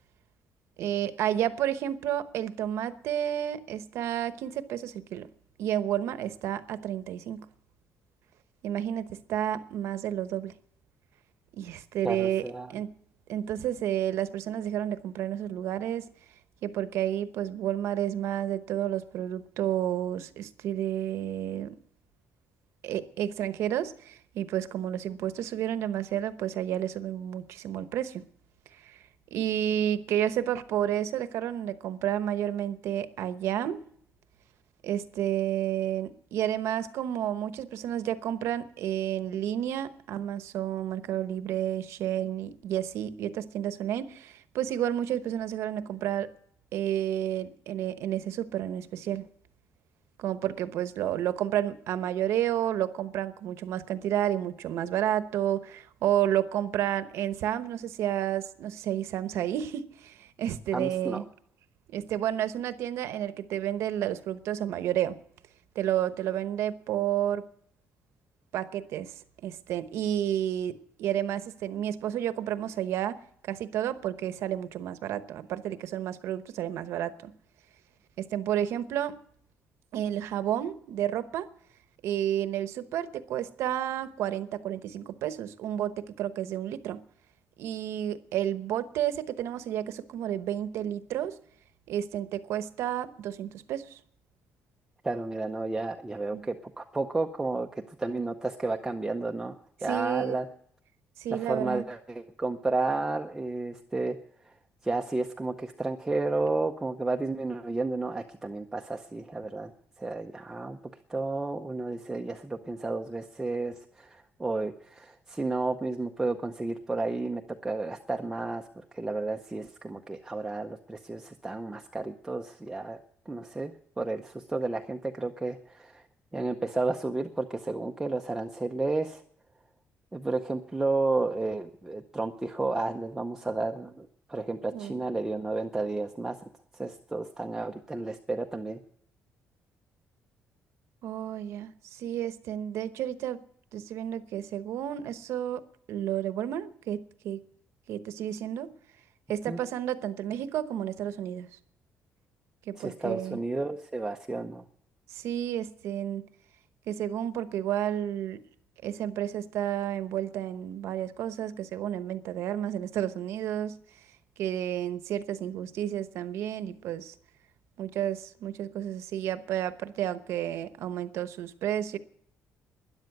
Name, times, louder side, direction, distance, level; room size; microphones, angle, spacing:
voice 1, 0.8-5.3 5.6-7.4 8.6-10.5 11.5-12.4 12.7-12.9 13.3-16.1 16.6-21.8 22.8-28.2 28.8-29.0 29.3-33.8 34.8-46.3 46.7-49.3 50.2-61.2 61.9-65.2 65.7-67.5 68.5-69.1 69.4-77.3 78.2-79.2 79.9-81.5 82.0-87.0 87.6-91.4 91.9-94.0 96.3-96.4 99.9-100.5 101.2-101.8 134.7-135.0 141.0-143.4 143.7-147.4 147.9-148.7 149.3-151.5 152.7-153.4 155.1-156.2 156.9-158.4 158.8-163.8 164.4-167.1 167.8-172.0, right 11 dB, 75° right, 0.9 m, -31 dB
voice 2, 12.0-12.7 60.7-61.2 95.0-100.5 101.3-104.2 104.4-104.5 104.8-109.7 110.0-110.8 111.1-118.6 118.9-123.0 123.3-126.0 126.3-129.2 130.1-136.4 136.7-138.8 149.5-149.6 152.8-154.6, right 3 dB, 10° right, 0.6 m, -32 dB
13.0 x 10.5 x 9.2 m
cardioid pair, 175°, 5 cm